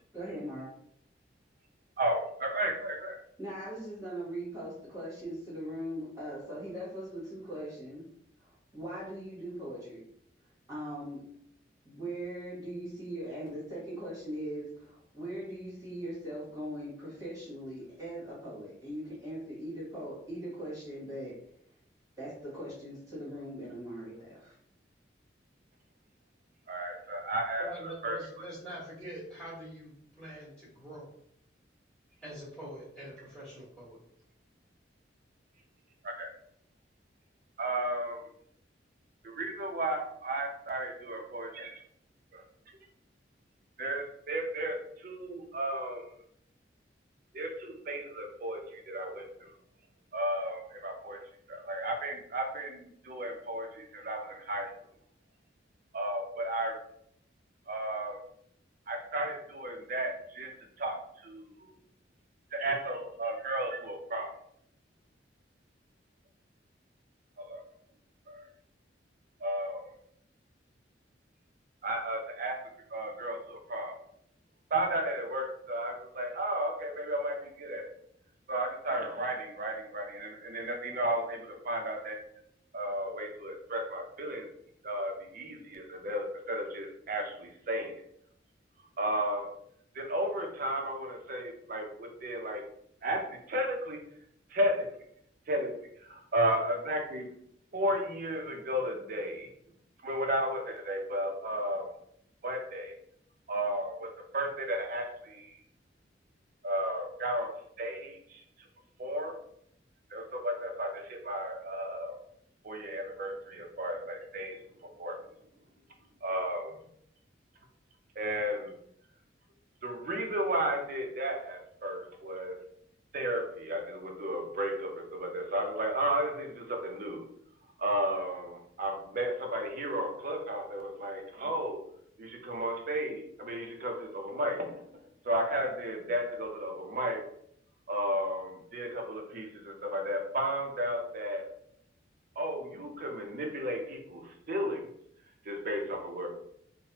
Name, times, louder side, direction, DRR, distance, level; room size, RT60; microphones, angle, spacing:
voice 1, 0.1-0.7 3.4-8.0 8.4-10.0 10.7-11.2 11.8-21.3 22.2-24.5, right 1 dB, 20° right, -8 dB, 1.2 m, -40 dB
voice 2, 2.0-3.2 26.7-27.7 28.0-28.2 36.0-36.3 37.6-38.2 39.2-41.8 42.3-42.4 43.8-46.0 47.3-49.5 50.1-51.2 51.5-54.7 55.9-56.8 57.7-58.2 58.9-60.5 60.8-61.5 62.5-64.3 67.4-67.6 68.3-68.4 69.4-69.9 71.8-72.6 72.9-74.0 74.7-77.9 78.5-82.2 82.7-84.5 84.8-88.0 89.0-89.5 89.9-92.6 93.0-93.2 93.5-94.0 94.5-94.9 95.5-95.7 96.0-97.3 97.7-99.5 100.0-102.0 102.4-102.9 103.5-104.1 104.3-105.6 106.6-107.5 107.8-108.7 109.0-109.4 110.1-112.2 112.6-114.6 115.0-115.2 116.2-116.8 118.2-118.7 119.8-122.6 123.1-127.2 127.8-131.8 132.2-134.7 135.2-137.2 137.9-141.4 142.4-144.8 145.4-146.3, right 1 dB, 50° right, 2 dB, 0.6 m, -33 dB
voice 3, 27.6-31.1 32.2-34.0, right 1 dB, ahead, -10 dB, 1.3 m, -44 dB
3.1 x 2.1 x 2.9 m, 0.69 s
head